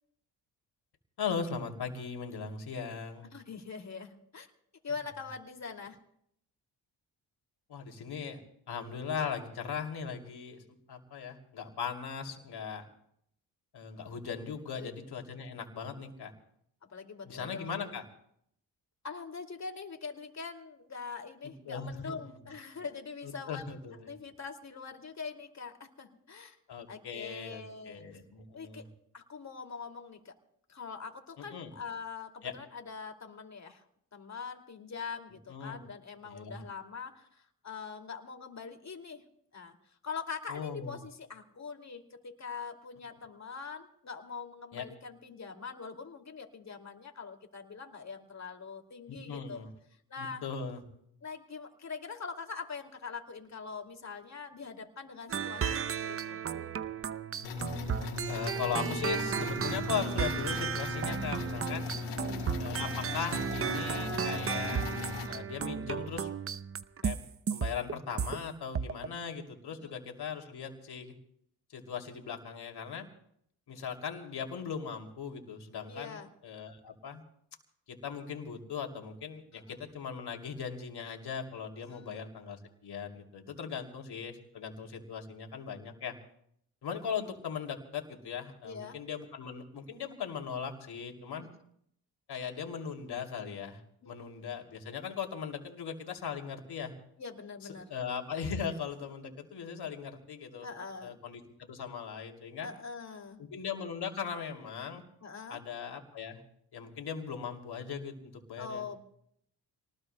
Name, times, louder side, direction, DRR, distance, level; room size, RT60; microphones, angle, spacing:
voice 1, 1.2-3.3 7.7-8.4 8.7-10.6 10.9-12.9 13.7-16.3 17.2-18.0 21.7-22.5 23.2-24.1 26.7-28.8 31.4-31.7 32.4-32.5 35.5-35.8 36.2-36.6 40.5-41.0 44.7-44.8 49.1-49.7 50.2-50.8 58.3-61.9 62.6-64.9 65.3-66.3 67.0-67.2 67.5-71.1 71.7-73.1 73.7-77.2 77.9-86.1 86.8-91.5 92.3-93.8 94.1-96.9 97.9-100.7 101.0-102.7 103.4-105.0 105.5-106.4 106.7-109.0, left 6 dB, 65° left, 3 dB, 2.8 m, -39 dB
voice 2, 3.3-4.5 4.8-6.0 14.7-14.9 16.9-18.0 19.0-23.6 24.1-26.6 26.9-28.0 28.5-28.9 29.1-30.3 30.7-33.8 34.1-39.2 39.5-39.7 40.0-49.6 50.1-50.4 51.2-55.8 56.0-56.4 61.3-61.6 69.8-69.9 75.9-76.3 79.5-79.8 81.8-82.1 88.6-89.0 94.0-94.3 97.2-97.9 100.6-101.2 102.6-103.4 105.2-105.6 108.6-109.0, left 5 dB, 40° left, 4 dB, 2.5 m, -43 dB
sound 1, 55.3-68.4 68.7-69.1, right 7 dB, 30° right, 0.6 m, -34 dB
sound 2, 57.4-65.3, left 5 dB, 85° left, 2.7 m, -38 dB
27.5 x 19.5 x 2.2 m, 0.70 s
supercardioid pair, 65°, 43 cm